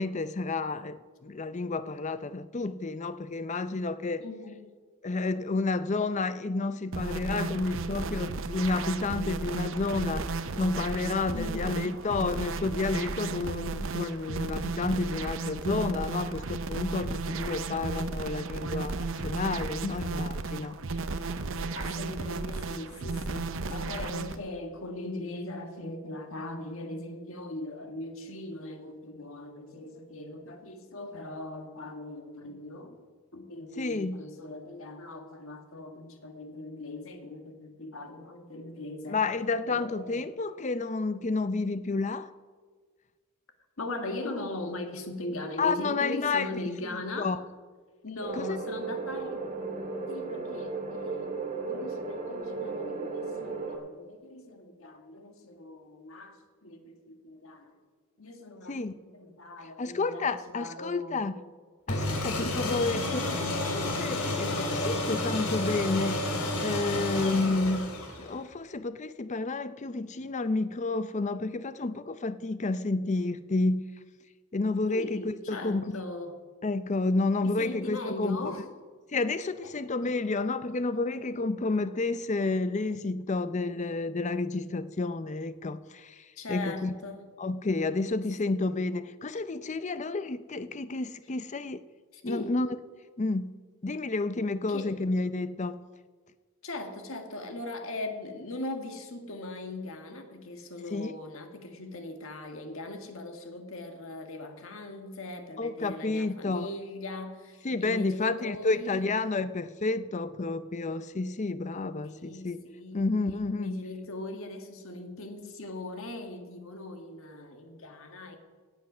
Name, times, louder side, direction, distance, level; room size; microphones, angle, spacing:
voice 1, 0.0-4.2 5.0-10.3 10.6-20.8 33.8-34.2 39.1-42.3 45.6-46.5 47.2-47.4 48.3-48.6 58.7-58.9 59.8-61.3 61.9-66.3 66.6-73.9 74.5-76.0 76.6-78.5 79.1-86.9 87.4-91.8 92.2-92.8 93.2-93.6 93.8-95.8 100.9-101.1 105.6-106.7 107.6-112.6 112.9-113.8, left 3 dB, 30° left, 0.5 m, -30 dB
voice 2, 4.2-4.6 11.3-11.7 21.7-33.0 33.3-39.2 39.7-40.2 43.8-47.3 48.0-49.5 50.1-57.8 58.2-61.3 62.3-62.7 74.9-76.4 77.4-78.7 86.4-87.3 92.1-92.5 94.7-94.9 96.6-109.1 112.0-113.0 113.6-118.4, left 2 dB, 60° left, 1.6 m, -40 dB
sound 1, 6.9-24.4, right 3 dB, 60° right, 0.7 m, -34 dB
sound 2, 48.2-53.8, right 4 dB, 30° right, 1.9 m, -35 dB
sound 3, 61.9-68.4, left 2 dB, 80° left, 2.8 m, -30 dB
17.0 x 8.1 x 6.1 m
head